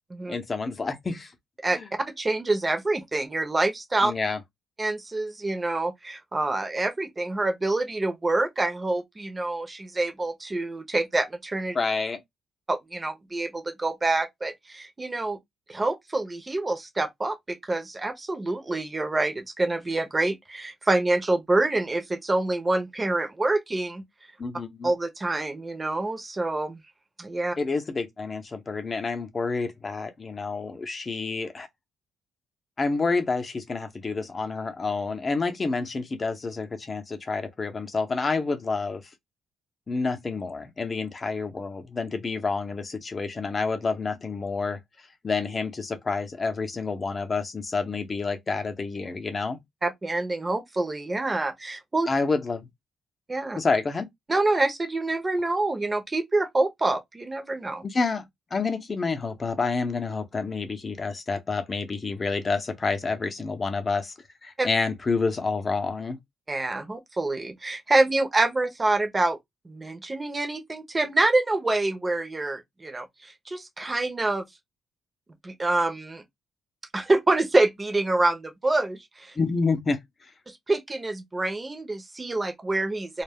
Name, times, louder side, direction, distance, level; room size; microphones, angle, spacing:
voice 1, 0.3-1.3 1.8-1.9 4.0-4.4 11.7-12.2 24.4-24.9 27.6-31.7 32.8-39.0 39.9-49.6 52.1-52.7 53.6-54.1 57.8-58.2 58.5-64.1 64.4-66.2 79.4-80.0, left 4 dB, 30° left, 0.7 m, -28 dB
voice 2, 2.2-4.1 4.8-11.8 12.7-15.4 15.7-24.0 24.8-26.8 27.2-27.5 49.8-52.1 53.3-53.6 54.3-57.8 64.6-64.7 66.5-69.4 69.6-74.5 75.4-76.2 76.9-79.4 80.5-83.2, right 2 dB, 25° right, 0.7 m, -26 dB
2.3 x 2.0 x 3.5 m
cardioid pair, 90°, 0 cm